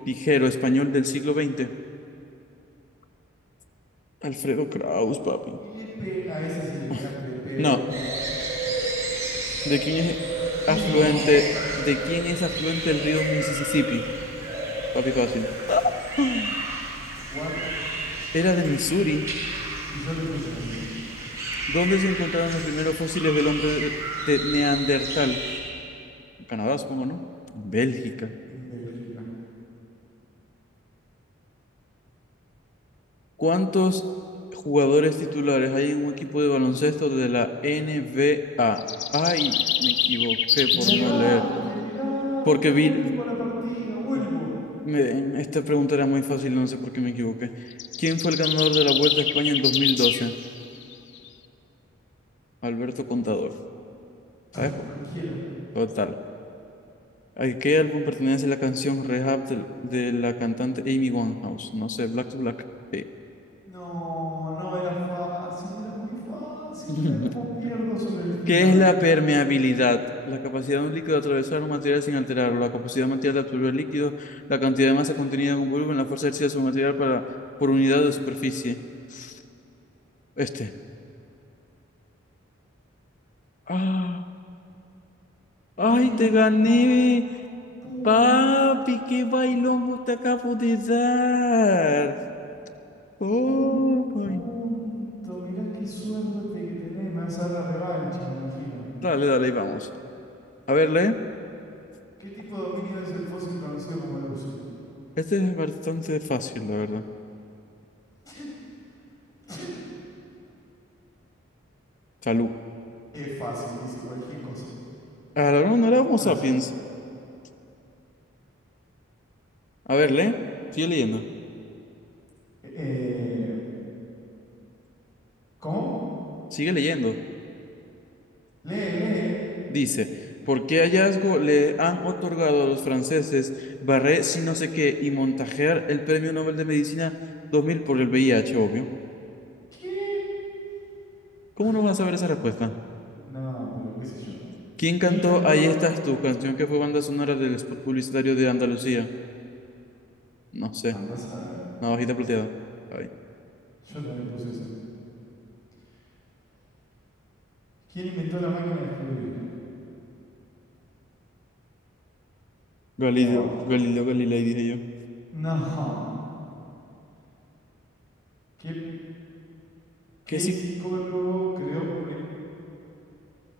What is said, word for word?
Ligero español del siglo veinte. Alfredo Kraus, papi. No. ¿De quién es afluente, de quién es afluente el río Mississippi? Papi, fácil. Era de Missouri. ¿Dónde se encontraron los primeros fósiles del hombre de, de Neandertal? En Canadá, supongo, ¿no? En Bélgica. ¿Cuántos jugadores titulares hay en un equipo de baloncesto de la N B A? Ay, me equivoqué por no leer. Porque vi... Me, esta pregunta era muy fácil, no sé por qué me equivoqué. ¿Quién fue el ganador de la Vuelta a España en dos mil doce? Alberto Contador. A ver. Total. ¿A qué álbum pertenece la canción Rehab de, de la cantante Amy Winehouse? No sé, Black to Black. Sí. No, no era fácil, era muy fácil. ¿Qué es la permeabilidad? La capacidad de un líquido de atravesar un material sin alterarlo, la capacidad material de absorber líquido, la cantidad de masa contenida en un volumen, la fuerza ejercida sobre un material para, por unidad de superficie. Este. Ah. ¡Ay, te gané! Papi, qué bailongo te acabo de dar. Oh, mira qué suerte que tenemos a la revancha. Dale, dale, ahí vamos. A ver, lee. ¿Qué tipo de homínido es el fósil conocido como el oso? Este es bastante fácil, la verdad. Salud. Es fácil, dice cualquier cosa. Ahora no, no era Homo sapiens. A ver, lee. Sigue leyendo. Eh, ¿Cómo? Sigue leyendo. Lee, lee. Dice, ¿por qué hallazgo le han otorgado a los franceses Barré, si no sé qué, y Montager el Premio Nobel de Medicina dos mil por el V I H, obvio? ¿Qué? ¿Cómo no vas a saber esa respuesta? No, qué sé yo. ¿Quién cantó Ahí estás tú, canción que fue banda sonora del spot publicitario de Andalucía? No sé. Una hojita plateada. Ahí. Yo también puse eso. ¿Quién inventó la máquina de escribir? Galileo, Galileo Galilei, dije yo. No. ¿Qué, ¿Qué psicólogo creó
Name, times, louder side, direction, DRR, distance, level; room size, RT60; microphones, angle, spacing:
voice 1, 0.1-1.7 4.2-5.6 6.9-7.0 7.6-7.8 9.6-10.2 10.7-11.4 11.8-14.0 14.9-15.8 16.2-16.6 18.3-19.2 21.7-23.9 24.3-25.4 26.5-27.2 27.5-28.3 33.4-34.0 34.5-38.8 39.1-41.4 42.5-43.1 44.1-44.3 44.8-47.5 48.0-50.3 52.6-53.5 54.6-54.7 55.7-56.2 57.4-62.5 62.9-63.0 66.9-67.3 68.5-70.0 70.3-77.2 77.6-78.8 79.1-79.3 80.4-80.7 83.7-84.2 85.8-87.2 88.0-92.2 93.2-94.4 99.0-99.9 100.7-101.2 105.2-107.0 112.2-112.5 115.4-116.7 119.9-120.4 120.7-121.2 126.5-127.2 129.7-130.1 130.5-137.1 137.5-138.9 141.6-142.7 144.8-149.1 150.5-151.0 151.8-152.5 152.9-153.1 163.0-164.8 170.3-170.5, left 2 dB, 40° left, 9 dB, 0.9 m, -23 dB
voice 2, 5.6-7.9 10.6-11.3 17.3-17.7 19.9-20.8 28.5-29.3 40.7-44.5 54.5-55.4 63.7-68.9 85.9-86.3 86.7-86.8 87.1-87.2 87.8-88.5 89.5-89.6 93.4-93.8 94.2-98.9 102.2-104.5 108.3-108.5 109.5-109.8 113.1-114.7 116.2-116.4 122.6-123.7 125.6-125.9 128.6-129.3 139.7-140.2 141.6-141.8 143.2-144.4 145.0-145.7 150.9-151.6 153.8-154.7 157.9-159.5 163.2-163.5 165.3-166.1 168.6-168.8 170.3-172.1, equal, 15° left, -4 dB, 6.8 m, -31 dB
sound 1, 7.9-25.6, right 2 dB, 15° right, 4.8 m, -31 dB
sound 2, 38.8-41.1 47.7-50.2, left 11 dB, 60° left, 0.7 m, -24 dB
29.0 x 19.0 x 6.9 m, 2.8 s
head